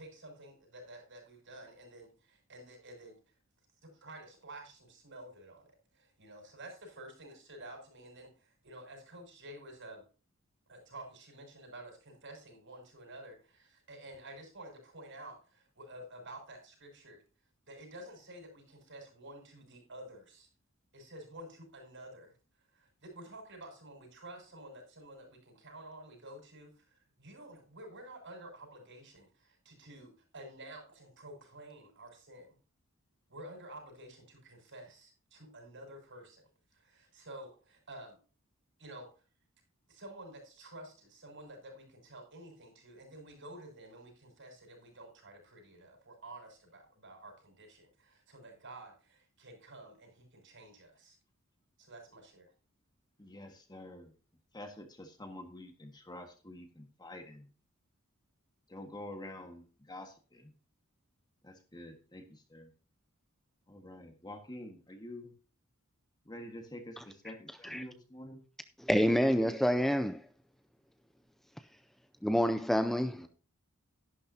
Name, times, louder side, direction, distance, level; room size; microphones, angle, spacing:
voice 1, 0.0-3.2 3.8-5.7 5.9-10.0 10.7-17.2 17.7-20.5 20.9-22.3 22.7-32.6 33.3-36.4 36.7-38.2 38.8-39.1 39.9-51.2 51.8-52.5, right 1 dB, 60° right, 6.4 m, -51 dB
voice 2, 53.2-54.1 54.5-57.5 58.7-60.5 61.4-62.7 63.7-65.3 66.2-68.4 73.1-73.3, left 1 dB, 20° left, 1.6 m, -48 dB
voice 3, 68.8-70.2 72.2-73.3, equal, ahead, 0.5 m, -28 dB
12.0 x 11.5 x 2.8 m
head